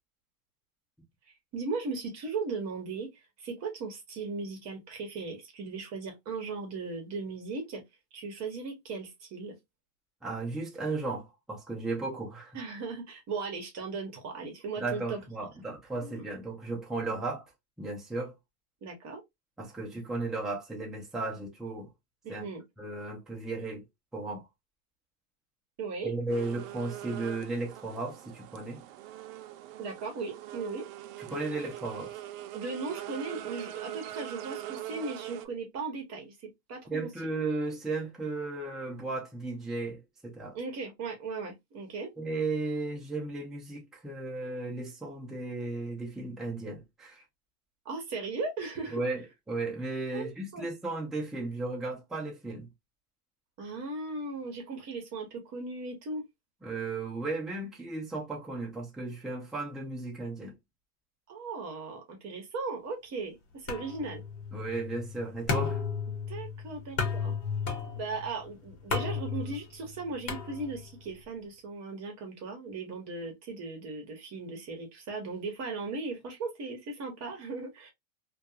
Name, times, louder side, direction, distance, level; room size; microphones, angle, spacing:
voice 1, 1.3-7.8 8.1-9.6 12.5-15.2 16.0-16.2 18.8-19.2 22.2-22.6 25.8-26.1 29.8-30.9 32.5-37.3 40.5-42.1 47.8-49.0 50.1-50.7 53.6-56.2 61.3-64.2 66.3-67.4 67.9-77.9, right 4 dB, 35° right, 1.0 m, -37 dB
voice 2, 10.2-12.6 14.8-17.4 17.8-18.3 19.6-21.9 22.3-22.4 22.8-23.8 24.1-24.4 26.0-28.8 31.2-32.1 36.9-40.6 42.2-47.2 48.9-49.2 49.5-52.7 56.6-60.5 64.5-65.8, right 3 dB, ahead, 0.3 m, -35 dB
sound 1, 26.3-35.5, right 14 dB, 65° right, 0.5 m, -42 dB
sound 2, 63.7-71.1, left 5 dB, 50° left, 1.1 m, -34 dB
2.3 x 2.3 x 2.7 m
supercardioid pair, 130°, 45 cm